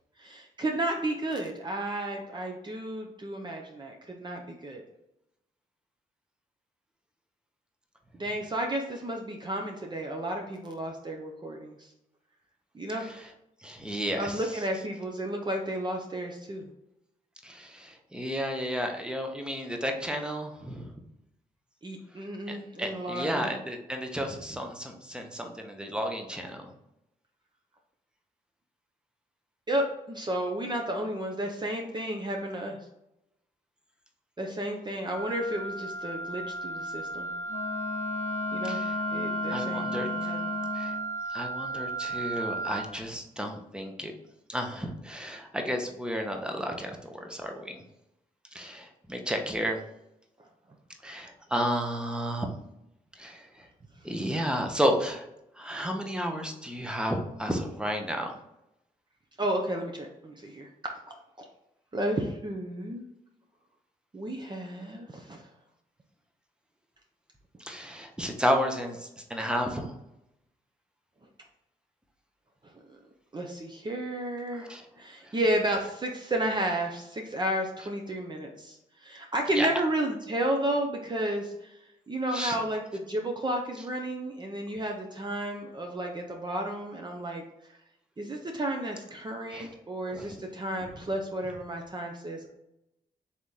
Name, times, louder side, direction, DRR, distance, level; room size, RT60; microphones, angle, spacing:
voice 1, 0.2-4.8 8.1-11.9 12.7-13.1 14.2-16.7 21.8-23.5 29.7-32.8 34.4-37.3 38.5-38.8 39.1-40.6 59.4-60.9 61.9-63.0 64.1-65.4 73.3-81.7 82.1-87.4 88.2-92.5, right 1 dB, 30° right, 1 dB, 0.7 m, -32 dB
voice 2, 13.6-14.4 17.4-20.8 22.5-26.7 38.6-39.0 39.5-40.1 40.7-40.9 41.3-44.1 44.5-47.8 48.5-49.8 51.0-52.6 53.2-53.5 54.0-55.3 55.6-58.3 67.6-69.9 74.5-74.8 75.2-75.3 79.5-79.7 82.3-82.6 89.5-89.7 90.1-90.3, equal, 5° right, 3 dB, 0.9 m, -32 dB
Wind instrument woodwind instrument, 35.2-42.9, right 3 dB, 15° left, 1.2 m, -35 dB
Wind instrument woodwind instrument 2, 37.5-41.1, left 6 dB, 70° left, 0.6 m, -34 dB
4.1 x 3.1 x 3.8 m, 0.86 s
cardioid pair, 60°, 15 cm